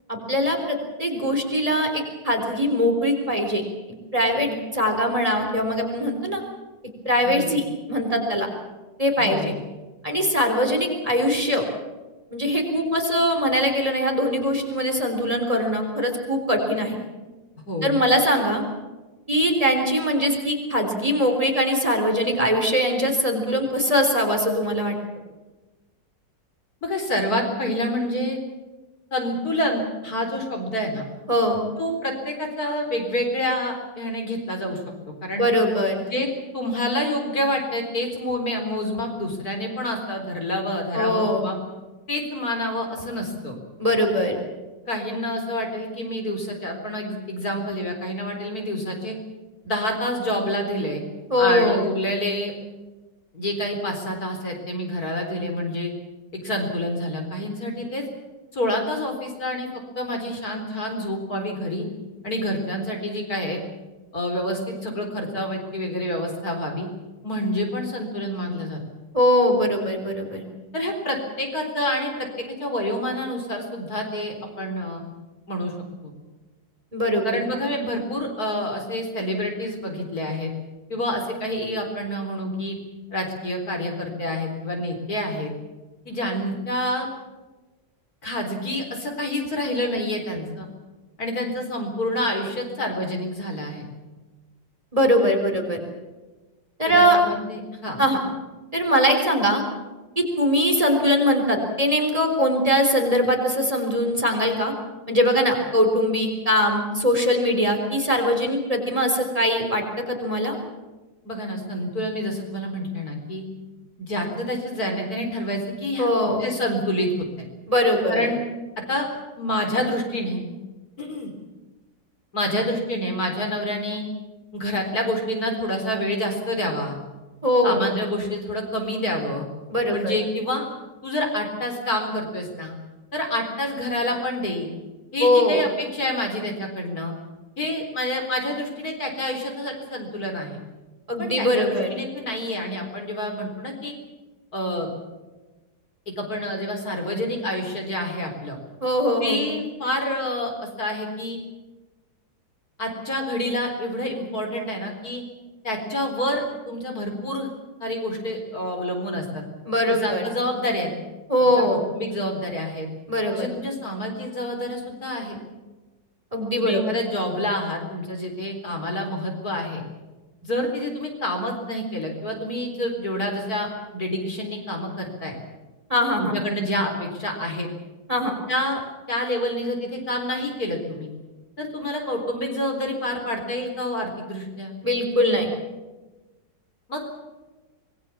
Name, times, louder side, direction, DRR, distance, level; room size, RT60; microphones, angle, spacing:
voice 1, 0.1-3.6 4.1-6.4 7.1-8.5 9.0-9.5 10.0-11.6 12.3-17.0 17.8-18.6 19.3-25.0 31.3-31.7 35.4-36.1 40.9-41.5 43.8-44.4 51.3-51.9 69.1-70.4 76.9-77.4 94.9-95.8 96.8-97.2 98.0-98.2 98.7-99.6 100.2-104.7 105.1-110.6 116.0-116.4 117.7-118.3 127.4-127.8 129.7-130.2 135.2-135.6 141.1-141.9 148.8-149.5 159.7-160.2 161.3-161.8 163.1-163.5 166.3-166.8 175.9-176.3 178.1-178.4 184.8-185.5, equal, 20° right, 2 dB, 3.8 m, -21 dB
voice 2, 9.2-9.5 17.7-17.9 26.8-28.4 29.1-31.0 31.8-34.8 35.2-35.5 36.1-36.3 36.5-41.6 42.1-43.6 44.9-49.2 49.6-51.0 51.4-52.5 53.3-55.9 56.3-58.0 58.5-61.8 62.2-63.6 64.1-66.9 67.2-68.8 70.7-75.0 75.5-75.7 76.0-76.1 77.2-80.5 80.9-82.8 83.1-85.5 86.1-87.1 88.2-90.7 91.2-93.8 96.9-98.0 111.2-113.5 114.0-117.5 118.1-118.4 118.9-119.1 119.4-120.4 121.0-121.3 122.3-124.1 124.5-127.0 127.6-129.5 129.9-130.6 131.0-132.7 133.1-134.7 135.1-137.1 137.6-140.6 141.2-143.9 144.5-144.9 146.2-148.6 149.2-150.5 150.8-151.4 152.8-155.2 155.6-157.5 157.8-159.4 159.9-160.9 161.4-162.9 163.3-165.4 166.6-169.8 170.4-175.3 176.2-177.7 178.5-178.8 179.1-181.1 181.6-184.7 186.9-187.1, left 1 dB, 55° left, 3 dB, 4.6 m, -28 dB
26.0 x 20.5 x 7.1 m, 1.2 s
omnidirectional pair, 1.9 m